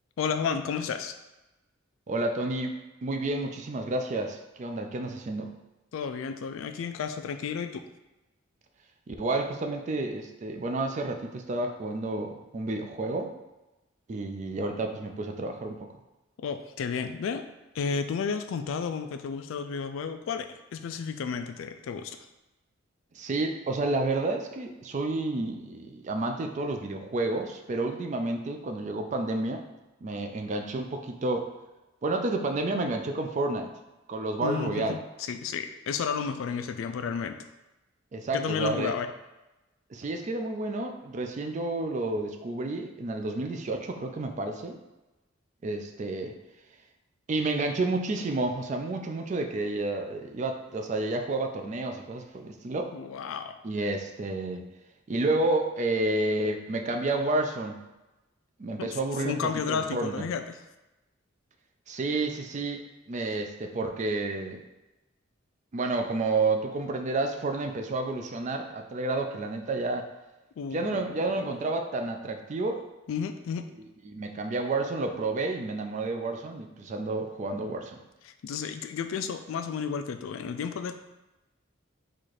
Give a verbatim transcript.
Hola Juan, ¿cómo estás? Hola Tony, muy bien, muchísimas gracias. ¿Qué onda? ¿Qué andas haciendo? Todo bien, todo bien. Aquí en casa, tranquilo. ¿Y tú? Igual, justamente, este, bueno, hace ratito estaba jugando un videojuego y ahorita pues me puse a trabajar un poco. Oh, qué bien. Ve, eh, tú me habías contado como que te gustan los videojuegos. ¿Cuál específicamente te, te gusta? Sí, o sea, la verdad es que soy amante de todos los videojuegos, pero últimamente cuando llegó pandemia me enganché un poquito, bueno, antes de pandemia me enganché con Fortnite, con los Battle Royale. Mm, sí, sí. Eso era lo mejor en ese tiempo realmente. Yo Exacto, o también lo sea, jugaba. re- sí, es que era muy bueno. Recién yo lo descubrí en el dos mil dieciocho, creo que me parece. Este, y me enganché muchísimo, o sea, mucho, mucho de que ya, iba, o sea, ya jugaba torneos y cosas por el estilo. Wow. Y este, y luego eh, me cambié a Warzone. Me No, empezó a fu- aburrir fue un un cambio poquito el drástico, ¿no? Fortnite. Fíjate. Sí, sí, sí, este, porque, bueno, como tú comprenderás, Fortnite empezó a evolucionar a tal grado que la neta ya, ya no, lo- Uh, ya no lo encontraba tan atractivo ujú, ujú. y, y me cambié a Warzone, lo probé y me enamoré de Warzone y pues ando jugando Warzone. Entonces, yo, yo pienso más o menos igual que tú. En el tiempo de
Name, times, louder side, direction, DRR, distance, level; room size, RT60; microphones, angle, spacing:
voice 1, 0.2-1.2 5.9-7.8 16.4-17.4 17.7-22.2 34.4-37.4 38.3-39.1 52.9-53.6 58.8-60.6 63.3-63.4 70.6-71.2 73.1-73.7 78.2-81.0, left 6 dB, 80° left, 7 dB, 0.3 m, -32 dB
voice 2, 2.1-2.7 3.0-5.5 9.1-13.3 14.1-15.8 23.1-29.6 30.0-31.4 32.0-33.7 34.1-35.0 38.1-38.9 39.9-44.8 45.6-46.3 47.3-52.9 53.6-54.7 55.1-57.8 58.6-59.4 59.7-60.3 61.9-62.8 63.1-64.6 65.7-70.1 70.7-72.8 74.1-78.0, right 2 dB, 35° right, 4 dB, 0.3 m, -30 dB
4.1 x 2.5 x 4.7 m, 1.0 s
head